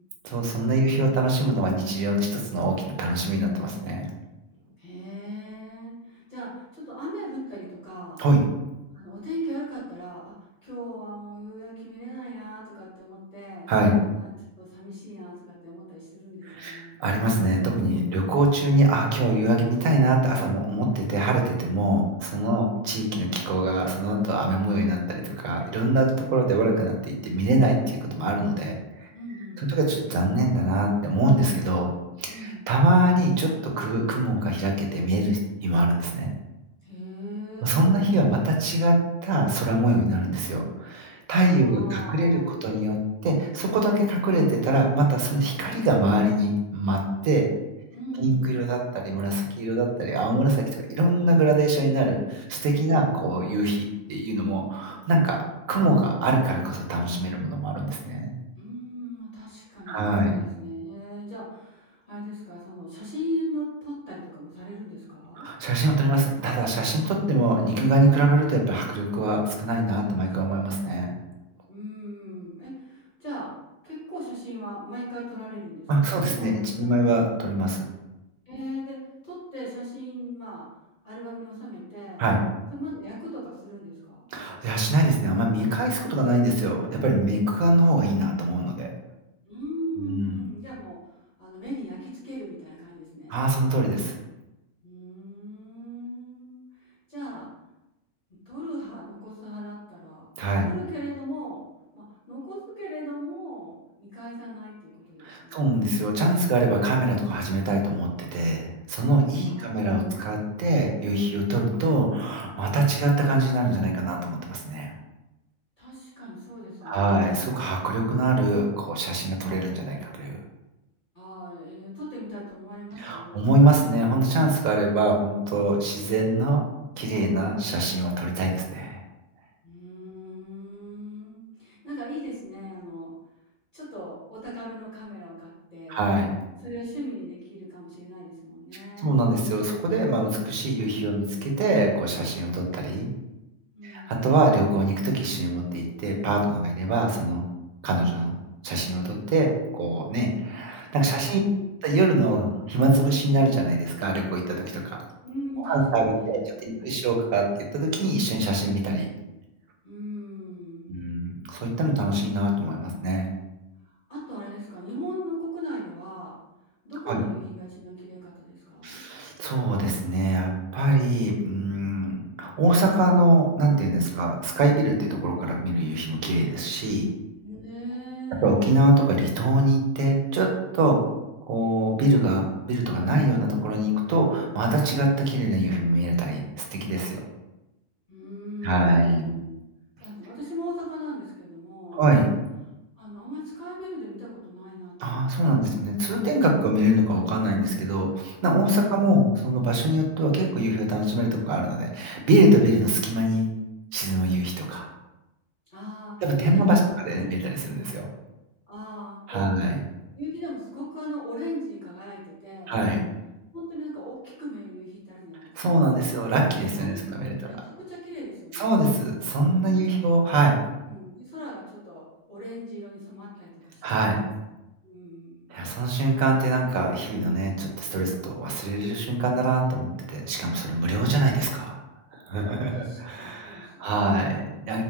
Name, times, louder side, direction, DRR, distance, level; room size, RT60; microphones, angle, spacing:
voice 1, 0.2-4.1 8.2-8.4 13.7-14.0 16.4-28.7 29.0-29.1 29.6-31.9 32.2-33.5 33.8-36.3 37.6-38.9 39.2-43.0 43.2-47.5 48.2-55.4 55.7-58.3 59.9-60.4 65.4-71.1 75.9-77.8 82.2-82.4 84.3-88.9 90.0-90.4 93.3-94.1 100.4-100.7 105.2-114.9 116.8-120.4 123.0-126.7 127.0-129.0 135.9-136.3 139.0-143.1 143.8-147.5 147.8-148.4 148.6-151.4 151.8-155.0 155.6-157.4 157.7-159.1 160.9-163.3 167.1-167.2 168.8-177.1 178.4-180.5 180.7-181.0 181.5-187.2 188.6-189.3 191.9-192.3 195.0-203.5 203.9-204.9 206.2-208.1 209.3-209.8 212.7-213.0 215.5-217.3 218.5-220.5 223.8-224.2 225.5-231.8 232.1-234.8, right 1 dB, 80° right, 1 dB, 1.0 m, -23 dB
voice 2, 0.8-1.2 4.8-8.2 8.9-13.7 14.1-17.0 22.5-22.8 29.1-29.8 32.3-32.7 36.8-38.2 41.5-42.8 47.9-48.7 52.9-53.1 58.6-65.5 71.7-73.5 73.8-77.1 78.5-79.0 79.2-80.7 81.0-82.2 82.7-84.3 89.5-93.4 94.8-97.5 98.5-100.3 100.6-101.6 101.9-106.1 109.4-110.2 115.8-117.2 121.1-123.5 129.6-133.1 133.7-136.0 136.6-139.2 143.7-144.2 151.1-151.7 155.2-157.0 159.8-161.0 163.8-166.4 166.8-169.0 177.4-178.6 188.1-189.5 190.0-192.0 193.0-195.8 196.4-196.7 205.7-206.2 206.4-207.3 208.7-209.5 210.1-212.8 213.5-215.8 216.7-218.7 219.6-220.0 220.8-224.0 224.8-225.6 232.3-232.4 232.7-234.2, equal, 45° left, -8 dB, 0.8 m, -38 dB
2.4 x 2.0 x 3.3 m, 0.95 s
omnidirectional pair, 1.4 m